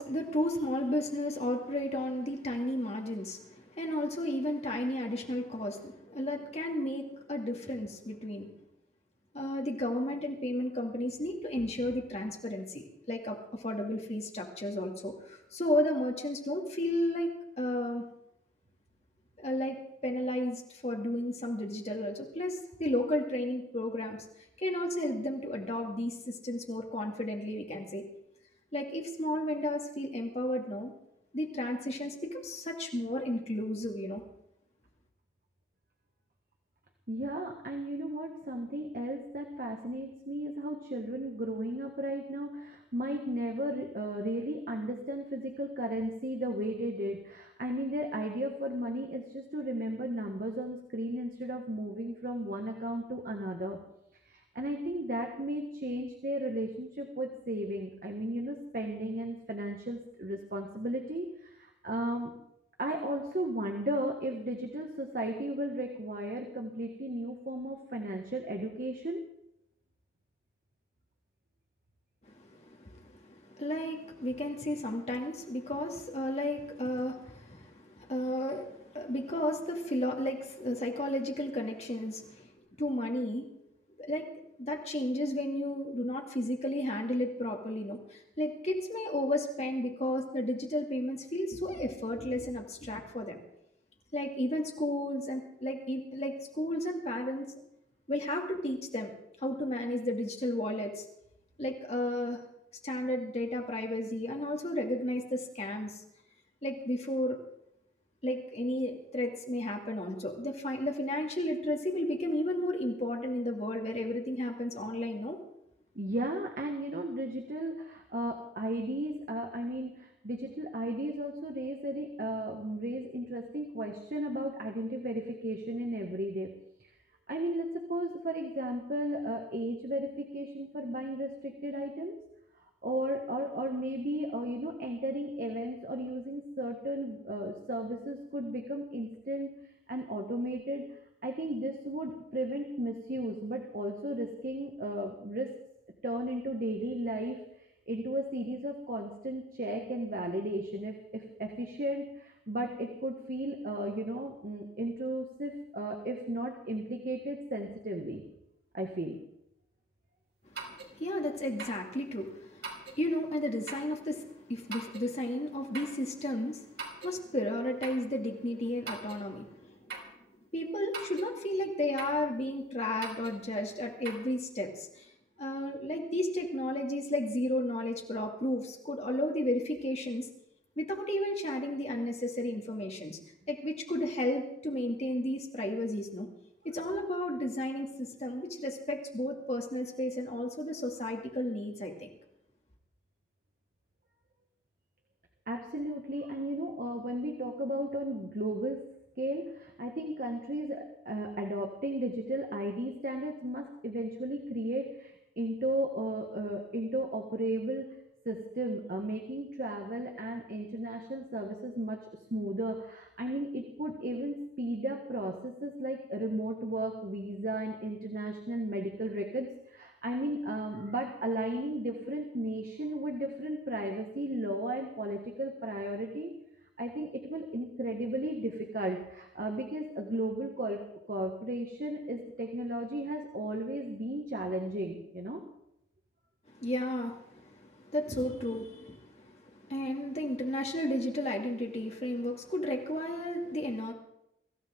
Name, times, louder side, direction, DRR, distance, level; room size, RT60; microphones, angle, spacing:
voice 1, 0.0-8.5 9.3-18.0 19.4-19.8 20.0-24.2 24.6-28.0 28.7-30.9 31.3-34.2 72.3-82.5 82.8-83.4 84.0-84.2 84.6-93.4 94.1-97.5 98.1-99.1 99.4-101.0 101.6-102.4 102.8-106.0 106.6-107.4 108.2-115.4 160.6-169.9 170.5-175.1 175.4-180.3 180.8-183.2 183.5-186.3 186.6-192.1 236.5-243.9, left 1 dB, 35° left, 1 dB, 2.5 m, -33 dB
voice 2, 37.1-53.8 54.3-62.3 62.8-69.2 115.9-126.5 126.8-126.9 127.3-132.2 132.8-139.6 139.9-140.8 141.2-145.5 146.0-147.4 147.9-158.2 158.7-159.2 195.5-198.9 199.2-205.1 205.4-207.9 208.2-212.0 212.3-226.3 226.8-230.8 231.1-235.4, right 1 dB, 50° right, 3 dB, 1.6 m, -35 dB
sound 1, 160.6-160.9 161.6-161.9 162.6-163.0 163.7-163.9 164.7-165.1 165.7-166.0 166.8-167.2 167.8-168.1 168.9-169.2 169.9-170.1 170.9-171.3 172.0-172.2 173.0-173.4 174.0-174.2, right 4 dB, 70° right, 3.9 m, -41 dB
23.5 x 15.5 x 3.8 m, 0.79 s
head